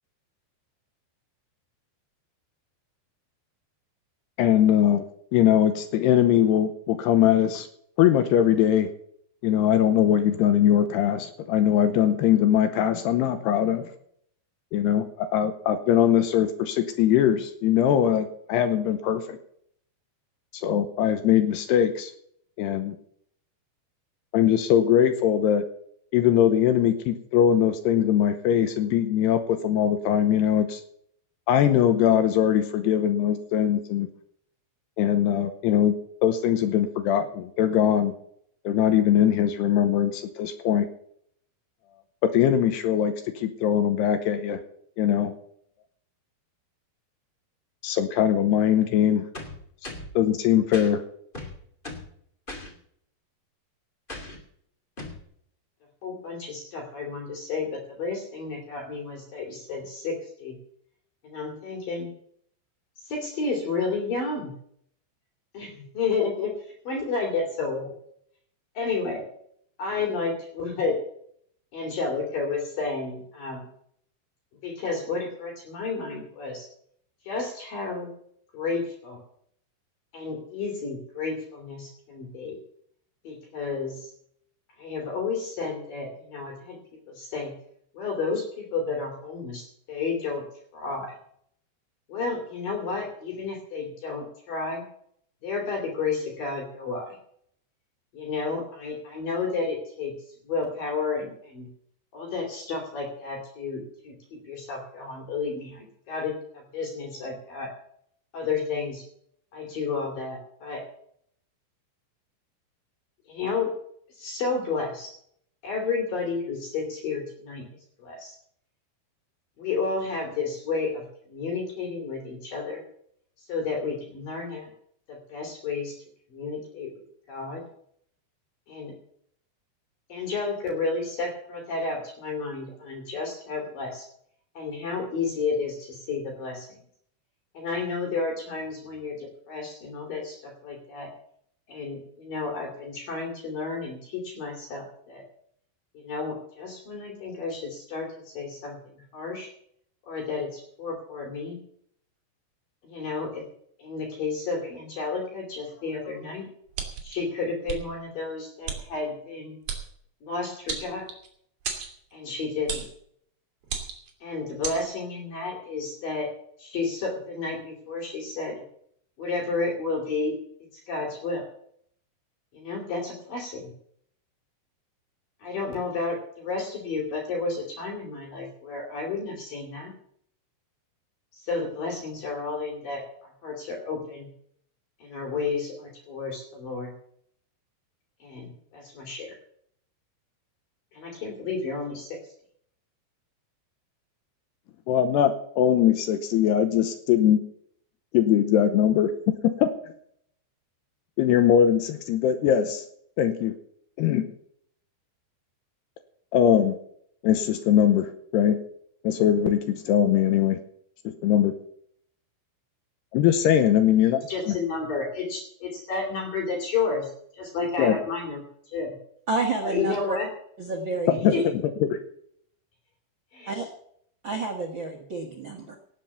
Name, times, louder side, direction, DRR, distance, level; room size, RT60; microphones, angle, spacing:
voice 1, 4.4-5.1 5.3-7.7 8.0-8.9 9.4-13.9 14.7-19.4 20.5-22.1 22.6-23.0 24.3-25.6 26.1-30.8 31.5-34.1 35.0-35.9 36.2-38.2 38.6-40.9 42.2-44.6 45.0-45.3 47.8-49.2 50.2-51.0 194.9-197.4 198.1-199.7 201.2-202.8 203.2-203.6 204.0-204.3 206.3-206.8 207.2-208.6 209.0-210.6 211.0-211.5 213.1-214.6 217.8-218.0 221.2-222.0, left 10 dB, 75° left, 9 dB, 2.8 m, -21 dB
sound 1, 49.3-50.2 50.7-50.9 51.3-52.1 52.5-52.7 54.1-54.4 55.0-55.2, left 2 dB, 20° left, 1.6 m, -38 dB
voice 2, 56.0-60.6 61.2-62.1 63.1-64.5 65.5-67.9 68.8-69.2 69.8-71.0 71.7-73.7 74.6-76.7 77.3-78.1 78.5-79.2 80.1-82.6 83.2-84.1 84.8-86.8 87.1-87.5 87.9-90.4 90.7-91.1 92.1-94.8 95.4-97.2 98.1-100.1 100.4-101.7 102.1-107.7 108.3-109.0 109.5-110.8 113.3-113.7 114.2-115.1 115.6-117.7 118.0-118.3 119.6-122.8 123.5-124.7 125.1-126.0 126.3-126.9 127.3-127.6 128.7-128.9 130.1-134.1 134.6-136.7 137.5-141.1 141.7-145.2 145.9-149.5 150.1-151.6 152.8-153.4 153.8-156.5 157.0-159.6 160.2-161.1 162.1-162.8 164.2-166.3 166.6-168.6 169.2-170.4 170.7-171.5 172.5-173.7 175.4-179.9 181.3-184.3 185.0-186.9 188.2-189.4 190.9-192.1 214.3-218.4 218.7-218.9 219.6-220.3 221.1-221.4 223.3-223.6, left 4 dB, 55° left, 1 dB, 4.0 m, -31 dB
sound 2, 156.7-157.1 157.7-157.8 158.7-158.8 159.7-159.8 160.7-161.3 161.6-161.9 162.7-162.9 163.6-164.1 164.6-164.8, right 6 dB, 50° right, 3.4 m, -32 dB
voice 3, 219.3-220.2 220.6-221.2 223.5-223.6 224.2-225.7, right 3 dB, 80° right, 1 dB, 1.0 m, -29 dB
18.0 x 7.6 x 7.0 m, 0.66 s
omnidirectional pair, 5.2 m